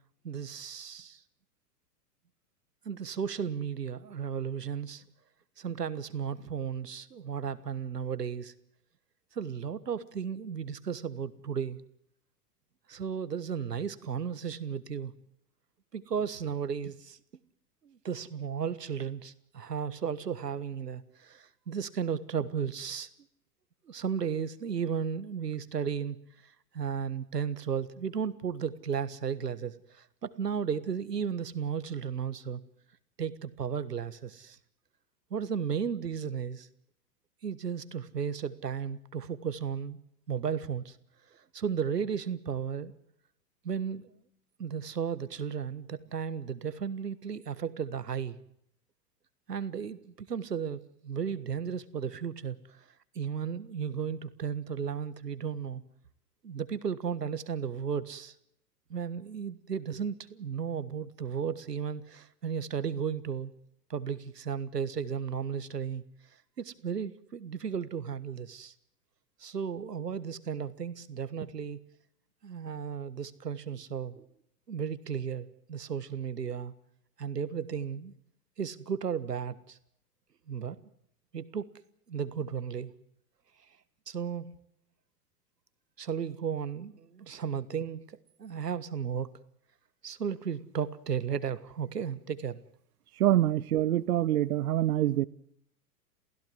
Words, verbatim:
This and the social media revolutions, sometimes the smartphones, what happened nowadays. It's a lot of things we discuss about today. So there's a nice conversation with you because nowadays the small children have also having the this kind of troubles. Some days even we study in and tenth twelfth we don't put the glass side glasses, but nowadays there's even the small children also take the power glasses. What is the main reason is he just waste a time to focus on mobile phones. So in the radiation power, when they saw the children, that time they definitely affected the eye, and it becomes a very dangerous for the future. Even you go into tenth or eleventh, we don't know. The people can't understand the words when it- they doesn't know about the words. Even when you're studying, going to public exam, test exam, normally studying, it's very difficult to handle this. So avoid this kind of things. Definitely, uh, these connections are very clear. The social media and everything is good or bad, but we took the good only. So shall we go on some other thing? I have some work. So let me talk to you later. Okay, take care. Sure, man. Sure. We talk later. Have a nice day.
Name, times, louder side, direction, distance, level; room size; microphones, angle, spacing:
voice 1, 0.2-1.2 2.8-5.0 5.6-8.5 9.3-11.8 12.9-15.1 15.9-17.2 17.8-23.1 23.9-26.2 26.7-32.6 33.2-34.6 35.3-36.7 37.4-40.0 40.3-41.0 41.5-42.9 43.6-44.0 44.6-48.4 49.5-52.6 53.1-55.8 56.4-58.3 58.9-63.5 63.9-66.0 66.6-68.7 69.4-71.8 72.4-74.2 74.7-76.7 77.2-78.1 78.6-79.8 80.5-80.8 81.3-81.7 82.1-82.9 84.1-84.6 86.0-89.3 90.0-92.6, right 7 dB, 85° right, 1.6 m, -34 dB
voice 2, 93.2-95.3, right 13 dB, 65° right, 1.0 m, -25 dB
28.0 x 16.5 x 7.9 m
hypercardioid pair, 105°, 47 cm